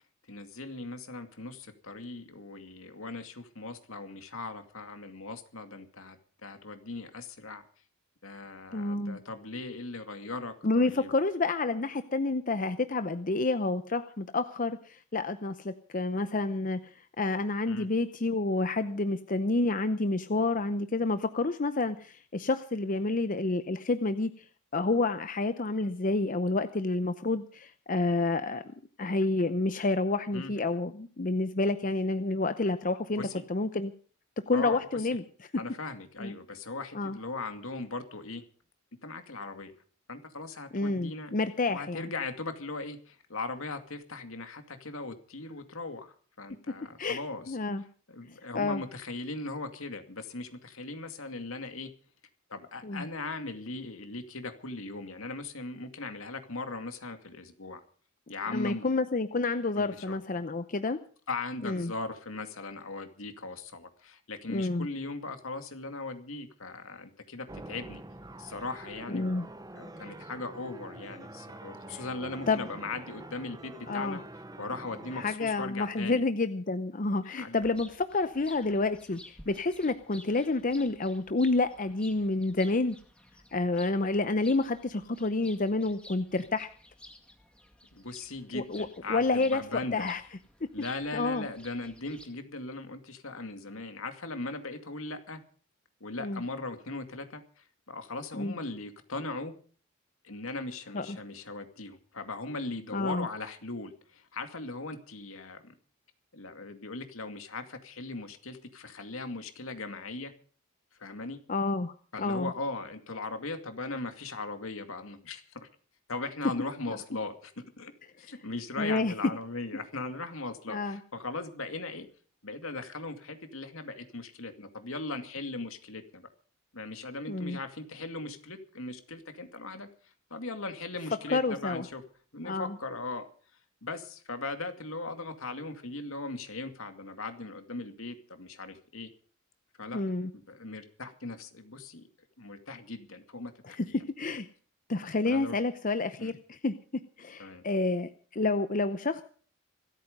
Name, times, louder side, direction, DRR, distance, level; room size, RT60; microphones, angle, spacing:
voice 1, 0.3-6.2 6.4-7.6 8.2-11.1 17.7-17.9 30.3-30.5 33.2-33.4 34.5-34.8 35.6-38.4 39.0-39.7 40.1-41.3 41.7-47.6 48.1-51.9 52.5-57.8 58.3-58.9 59.8-60.2 61.3-68.0 68.4-69.4 69.7-74.2 74.6-76.2 77.2-77.6 87.9-90.1 90.7-95.4 96.0-99.5 100.2-105.7 106.3-110.3 111.0-111.4 112.1-115.7 116.1-117.9 118.2-122.1 122.4-126.3 126.7-132.0 132.3-133.2 133.8-139.1 139.8-140.0 140.3-142.1 142.4-144.0 145.3-145.6 146.2-146.3 147.4-147.6, left 3 dB, 75° left, 7 dB, 2.3 m, -39 dB
voice 2, 8.7-9.2 10.6-24.4 24.7-28.6 29.0-33.9 34.5-35.2 36.2-36.4 36.9-37.2 40.7-42.1 47.0-47.2 47.5-47.8 48.5-48.8 52.8-53.1 58.5-61.0 61.6-61.9 64.5-64.9 69.1-69.5 71.9-72.0 72.5-72.7 73.9-74.2 75.1-83.0 83.5-86.7 88.5-89.6 89.9-90.2 91.1-91.5 96.2-96.4 98.3-98.5 100.9-101.2 102.9-103.3 111.5-112.5 118.8-119.1 120.7-121.0 127.3-127.6 131.3-131.8 132.4-132.8 139.9-140.3 143.8-144.5 144.9-149.2, left 3 dB, 40° left, 10 dB, 0.7 m, -29 dB
sound 1, 67.5-75.4, right 1 dB, 15° right, 0.8 m, -46 dB
sound 2, 77.6-92.3, left 1 dB, 5° left, 2.1 m, -54 dB
26.0 x 9.0 x 5.3 m, 0.43 s
head